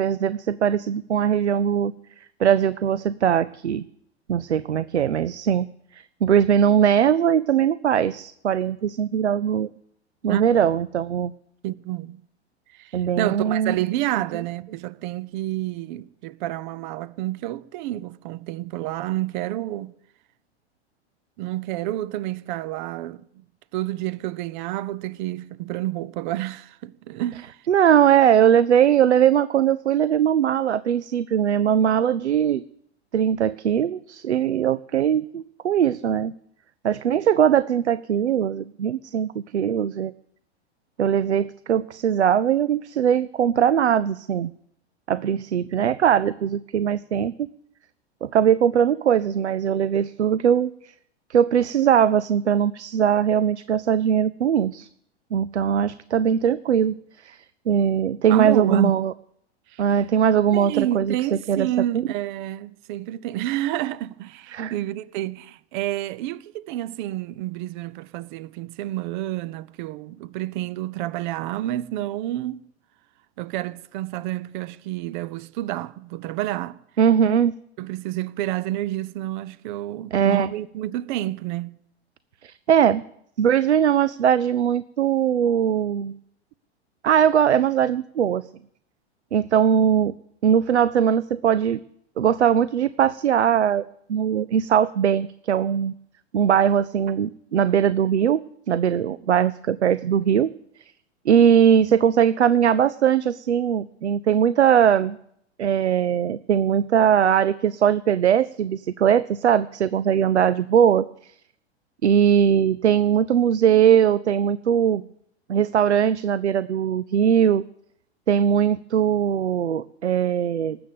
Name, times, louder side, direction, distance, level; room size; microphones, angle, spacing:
voice 1, 0.0-1.9 2.4-3.8 4.3-5.7 5.9-9.7 10.2-11.3 12.9-13.7 27.7-32.6 33.1-36.3 36.8-40.1 41.0-44.5 45.1-47.5 48.2-50.7 51.3-54.9 55.3-56.9 57.2-57.4 57.7-59.1 59.8-61.1 61.5-61.7 61.9-62.0 64.5-64.7 77.0-77.5 80.1-80.5 82.4-83.0 83.4-86.1 87.0-88.4 89.3-90.1 90.4-91.8 92.2-93.8 94.1-95.9 96.3-98.4 98.7-100.5 101.3-105.2 105.6-111.3 112.0-115.0 115.5-117.6 118.3-120.8, right 8 dB, 85° right, 0.5 m, -20 dB
voice 2, 11.6-12.2 12.7-19.9 21.4-23.4 23.7-27.6 58.3-59.0 59.7-59.8 60.5-72.6 73.4-76.8 77.8-81.8, right 14 dB, 45° right, 0.6 m, -29 dB
19.0 x 7.8 x 6.9 m
figure-of-eight pair, 95°, 33 cm